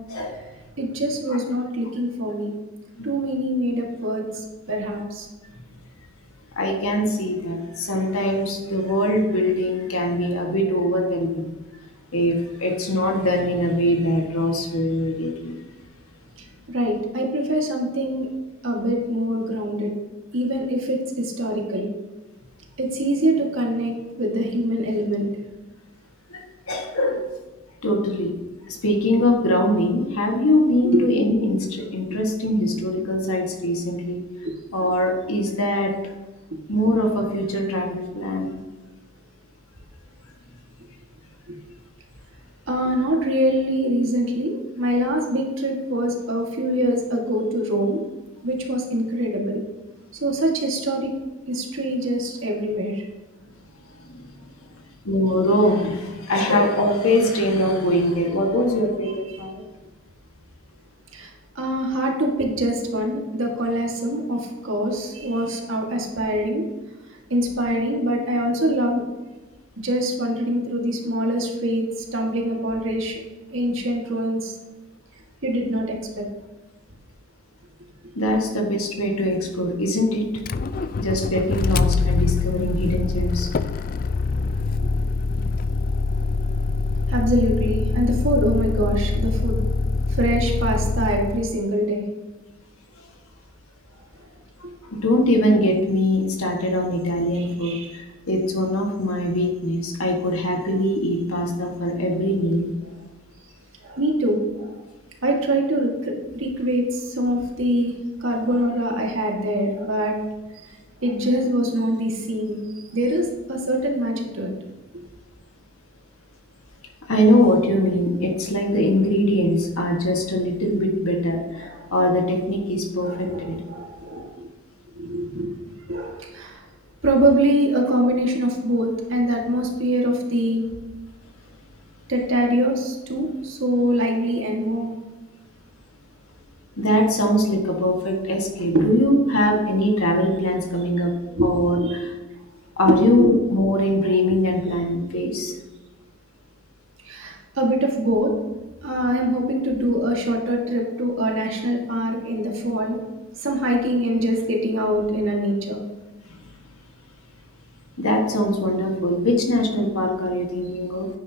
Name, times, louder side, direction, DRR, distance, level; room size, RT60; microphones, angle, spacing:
voice 1, 0.8-2.5 3.0-4.2 4.7-5.3 16.7-18.3 18.6-20.0 20.3-21.9 22.8-25.3 30.8-31.0 34.4-34.5 42.7-48.0 48.4-49.6 50.2-51.1 51.5-53.0 61.1-61.3 61.6-66.7 67.3-69.1 69.8-71.8 72.1-73.2 73.5-74.5 75.4-76.3 80.7-80.8 87.1-89.6 90.2-92.0 97.3-97.9 103.8-104.8 105.2-107.9 108.2-110.2 111.0-114.5 123.0-124.5 124.9-125.5 125.9-126.6 127.0-130.6 132.1-134.9 138.7-138.9 141.4-141.5 141.7-142.0 142.9-143.3 147.1-148.3 148.8-153.0 153.4-155.8, right 1 dB, 60° right, 0 dB, 2.0 m, -24 dB
voice 2, 6.6-11.5 12.1-15.6 26.3-27.2 27.8-28.3 28.7-34.2 34.7-35.9 36.7-38.5 54.2-54.3 55.1-59.6 78.2-80.3 81.0-83.5 94.9-97.7 98.3-102.7 117.1-123.6 136.8-141.1 141.4-141.8 142.8-145.5 158.0-161.1, left 1 dB, 80° left, 2 dB, 1.8 m, -22 dB
Motor vehicle (road), 80.4-91.5, left 3 dB, 40° left, 0.3 m, -24 dB
10.0 x 9.8 x 2.9 m, 1.2 s
head